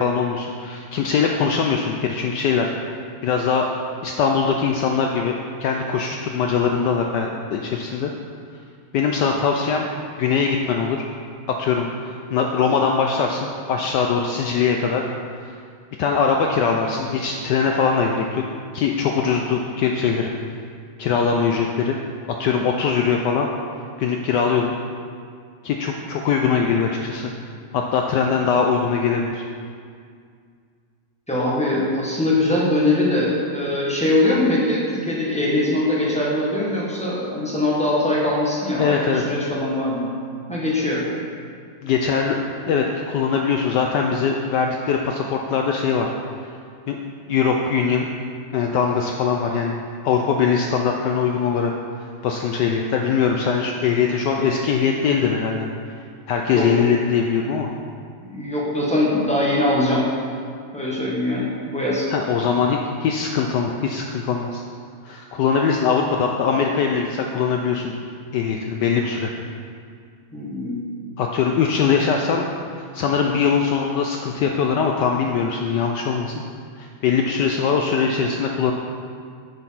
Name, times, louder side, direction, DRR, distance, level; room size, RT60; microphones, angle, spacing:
voice 1, 0.0-2.7 3.2-3.7 4.0-5.3 5.6-8.1 8.9-9.9 10.2-11.1 11.6-15.0 15.4-15.6 16.0-18.4 18.7-20.3 21.0-22.0 22.4-23.5 24.0-24.7 25.6-27.3 27.7-29.5 38.8-39.2 41.8-42.4 42.7-46.1 46.9-47.0 47.3-48.1 48.5-49.7 50.0-51.7 52.0-55.7 56.3-57.7 62.1-64.6 65.0-67.9 68.3-69.3 71.2-72.5 72.8-76.4 76.8-78.7, left 6 dB, 75° left, 2 dB, 1.0 m, -21 dB
voice 2, 31.3-40.0 40.5-41.0 56.5-56.7 58.2-60.1 60.7-62.1 70.3-70.8, left 1 dB, 5° left, -6 dB, 0.9 m, -22 dB
8.0 x 4.5 x 5.6 m, 2.2 s
omnidirectional pair, 2.3 m